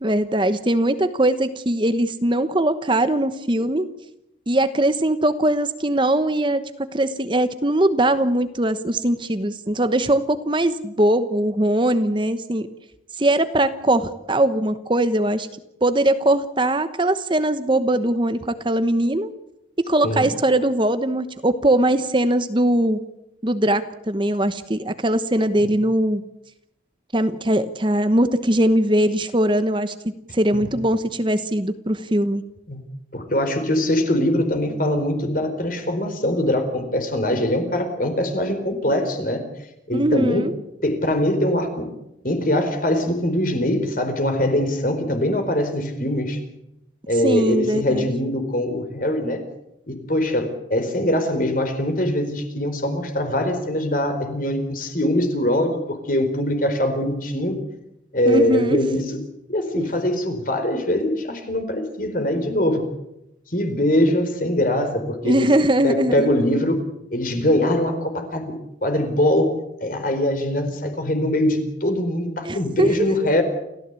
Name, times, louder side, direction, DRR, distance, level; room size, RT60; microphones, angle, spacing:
voice 1, 0.0-3.9 4.5-6.6 6.9-12.7 13.2-15.5 15.8-19.3 19.8-23.0 23.4-26.2 27.1-29.9 30.3-32.4 39.9-40.5 47.2-48.1 58.3-58.8 59.8-59.9 65.2-66.3 72.4-72.9, right 1 dB, 25° right, 11 dB, 1.0 m, -21 dB
voice 2, 33.1-39.4 39.9-40.4 40.8-41.9 42.2-46.4 47.1-49.4 49.9-57.6 58.1-59.1 59.5-62.9 63.5-65.5 65.8-66.8 67.1-68.6 68.8-69.5 69.8-73.4, left 1 dB, 45° left, 7 dB, 4.5 m, -22 dB
29.5 x 15.0 x 8.4 m, 0.86 s
head